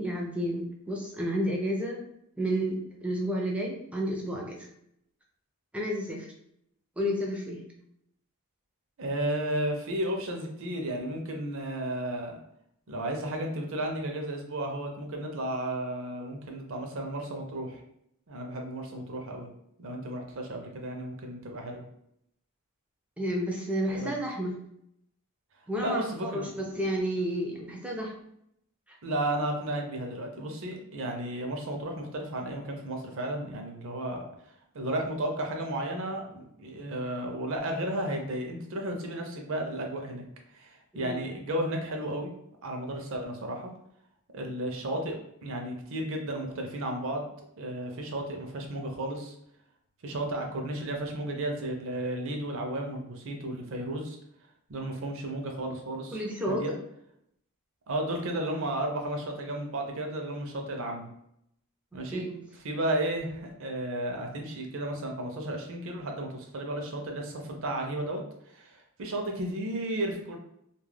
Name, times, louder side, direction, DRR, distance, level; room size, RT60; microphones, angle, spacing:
voice 1, 0.0-2.0 2.4-4.7 5.7-6.3 7.0-7.6 23.2-24.5 25.7-28.1 28.9-29.0 40.9-41.2 56.1-56.7 62.1-62.4, equal, 5° right, -2 dB, 0.4 m, -31 dB
voice 2, 9.0-12.4 12.9-17.8 18.3-19.5 19.8-21.8 23.9-24.1 25.8-26.8 29.0-34.2 34.7-40.3 40.5-42.3 42.6-43.7 44.3-47.3 47.6-49.4 50.0-54.2 54.7-56.2 56.5-56.7 57.9-61.1 61.9-62.2 62.6-70.4, right 1 dB, 60° right, 2 dB, 0.5 m, -33 dB
2.3 x 2.1 x 3.2 m, 0.75 s
head